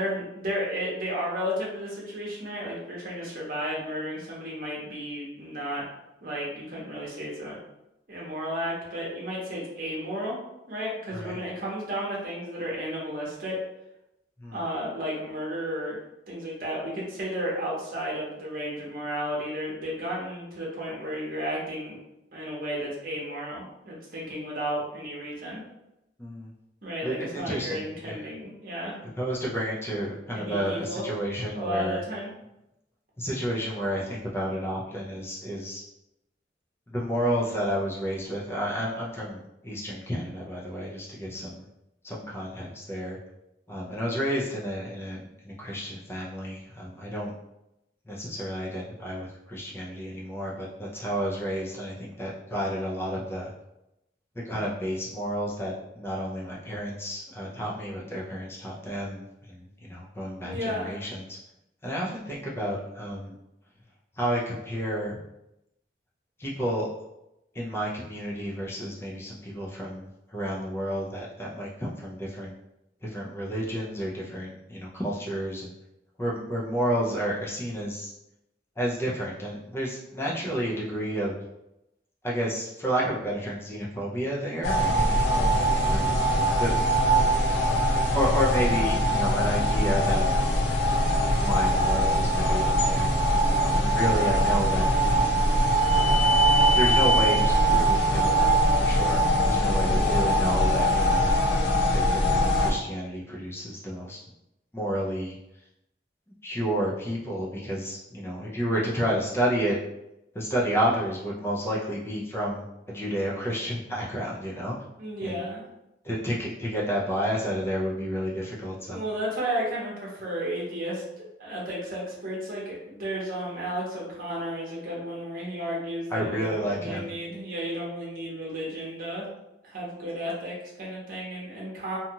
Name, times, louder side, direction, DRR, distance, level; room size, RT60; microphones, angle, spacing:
voice 1, 0.0-5.9 6.2-7.6 8.1-10.4 10.7-13.6 14.5-16.0 16.3-22.0 22.3-25.6 26.8-28.9 30.3-31.0 31.5-32.3 60.4-60.9 99.8-100.3 115.0-115.6 118.9-129.3 129.6-132.0, equal, 50° right, -4 dB, 0.9 m, -33 dB
voice 2, 27.0-28.3 29.2-32.0 33.2-35.8 36.9-41.6 42.0-43.2 43.7-47.3 48.1-53.5 54.5-61.4 61.8-63.3 64.2-65.2 66.4-66.9 67.5-72.5 73.0-75.7 76.2-78.1 78.8-81.3 82.2-86.1 86.6-86.8 88.1-90.2 91.4-95.3 96.7-98.5 98.8-104.2 104.7-105.4 106.4-109.8 110.3-114.8 115.2-115.4 116.0-119.0 126.1-127.1, equal, 15° left, -4 dB, 0.5 m, -31 dB
Nighttime recording of my AC (Scary), 84.6-102.7, right 1 dB, 85° left, 0.5 m, -22 dB
2.7 x 2.3 x 2.8 m, 0.88 s
head